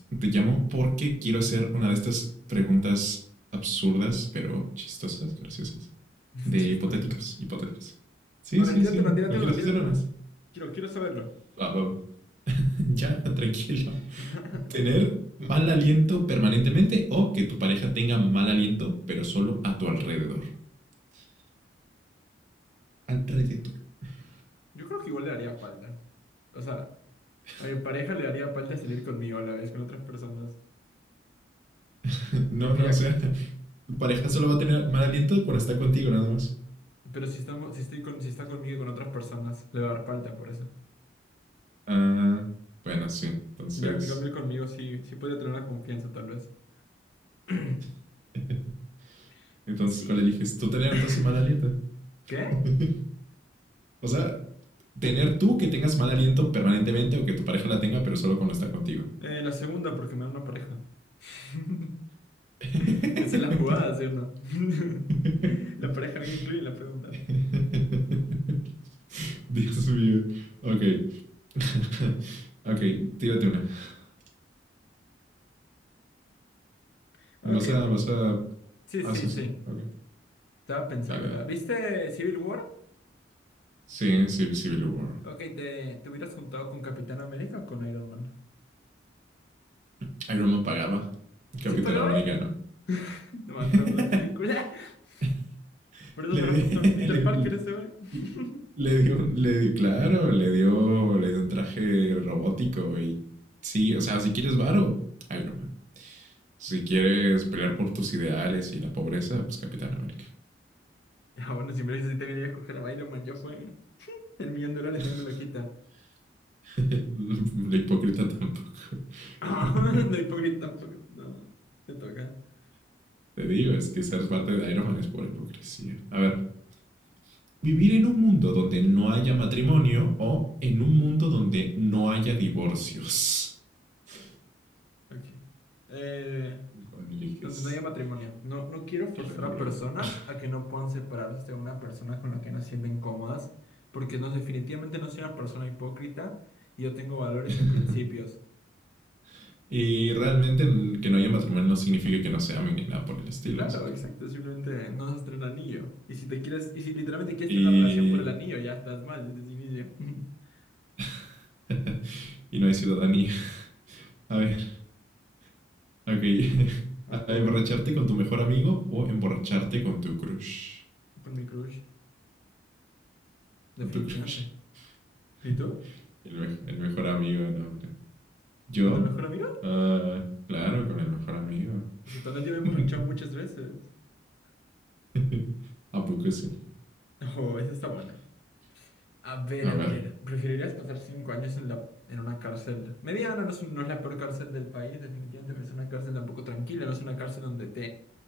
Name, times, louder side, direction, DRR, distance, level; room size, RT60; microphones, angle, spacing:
voice 1, 0.1-3.2 3.5-5.7 6.4-7.9 8.5-10.0 11.6-12.0 12.5-20.5 21.2-21.3 23.1-23.6 24.0-24.1 27.5-27.7 32.0-33.5 33.9-36.5 41.9-42.5 42.8-44.1 48.3-48.7 49.2-49.3 49.7-51.8 52.5-52.9 54.0-54.4 55.0-59.1 62.6-63.6 65.1-65.5 65.8-65.9 66.2-66.4 67.1-68.6 69.1-71.2 71.5-74.0 77.4-78.4 79.0-79.3 79.7-79.8 81.1-81.4 83.9-85.1 90.0-91.1 91.5-92.5 93.6-94.2 95.2-95.4 95.9-97.5 98.1-98.4 98.8-103.2 103.6-105.0 105.3-105.7 106.0-106.3 106.6-110.3 115.0-115.1 116.7-120.0 123.4-126.4 127.6-133.5 134.1-134.3 136.9-137.7 139.3-139.7 140.0-140.2 147.5-148.0 149.3-153.8 157.5-158.2 161.0-161.4 161.7-164.8 166.1-166.8 167.1-170.8 173.8-174.4 174.8-174.9 175.5-175.6 176.3-177.8 178.7-179.1 179.6-182.3 182.6-182.7 185.1-185.4 185.9-186.6 189.6-189.9, right 1 dB, 40° right, 2 dB, 0.7 m, -26 dB
voice 2, 6.3-7.2 8.6-9.9 10.5-11.3 14.2-14.7 24.7-26.0 26.5-26.9 27.6-30.5 32.6-33.0 37.0-40.7 43.8-46.4 47.5-47.8 49.3-49.5 50.0-50.2 50.9-51.3 52.3-52.5 59.2-60.8 61.2-62.0 62.8-65.0 65.5-67.2 77.4-77.9 78.9-79.5 80.7-82.7 85.2-88.3 91.7-92.2 92.9-95.2 96.2-98.6 111.4-113.7 114.0-115.7 119.4-121.5 121.9-122.3 135.1-135.4 135.9-136.6 137.4-143.5 143.9-146.3 146.8-148.3 153.6-160.3 167.1-167.5 171.2-171.8 173.8-174.4 175.4-175.7 178.9-179.6 182.1-183.8 187.2-188.2 188.8-188.9 189.2-191.8 192.1-197.9, left 2 dB, 65° left, 4 dB, 0.6 m, -33 dB
5.4 x 2.3 x 2.8 m, 0.62 s
head